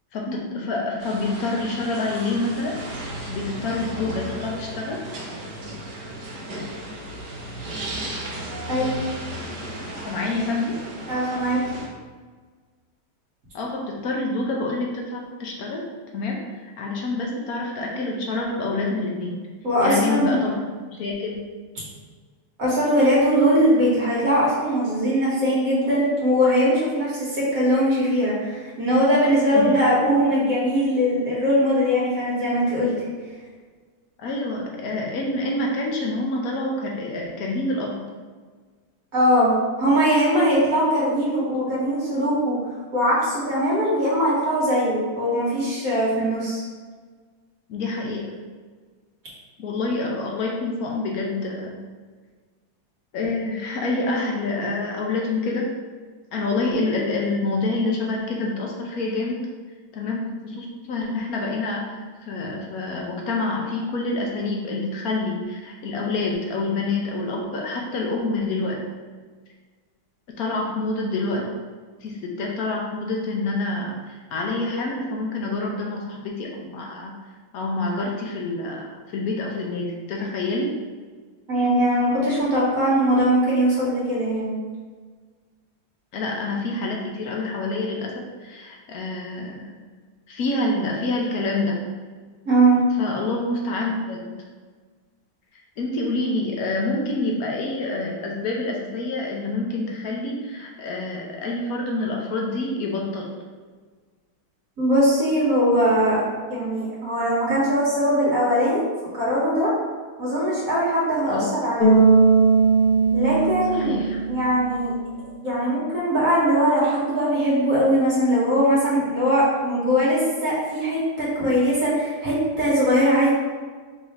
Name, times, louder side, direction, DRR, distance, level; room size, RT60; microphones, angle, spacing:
voice 1, 0.1-2.7 3.3-5.0 10.0-10.8 13.5-15.8 16.1-19.4 19.8-20.6 20.9-21.4 29.5-30.1 34.2-38.0 47.7-48.3 49.6-51.7 53.1-55.7 56.3-59.4 59.9-68.8 70.4-71.5 72.0-77.1 77.5-80.7 86.1-88.1 88.4-89.7 90.3-91.8 93.0-94.4 95.8-103.3 111.3-111.5 113.7-114.2, left 2 dB, 70° left, -1 dB, 1.1 m, -27 dB
sound 1, 1.0-11.9, right 1 dB, 90° right, 1.5 m, -35 dB
voice 2, 11.1-11.6 19.6-20.4 22.6-33.1 39.1-42.6 42.9-46.7 81.5-84.6 92.5-92.9 104.8-106.2 106.5-108.8 109.1-109.7 110.2-112.0 113.1-114.0 114.3-114.9 115.4-123.3, equal, 60° right, -7 dB, 1.9 m, -21 dB
Bass guitar, 111.8-114.9, right 4 dB, 45° left, 1.4 m, -18 dB
5.4 x 2.7 x 3.3 m, 1.5 s
omnidirectional pair, 1.7 m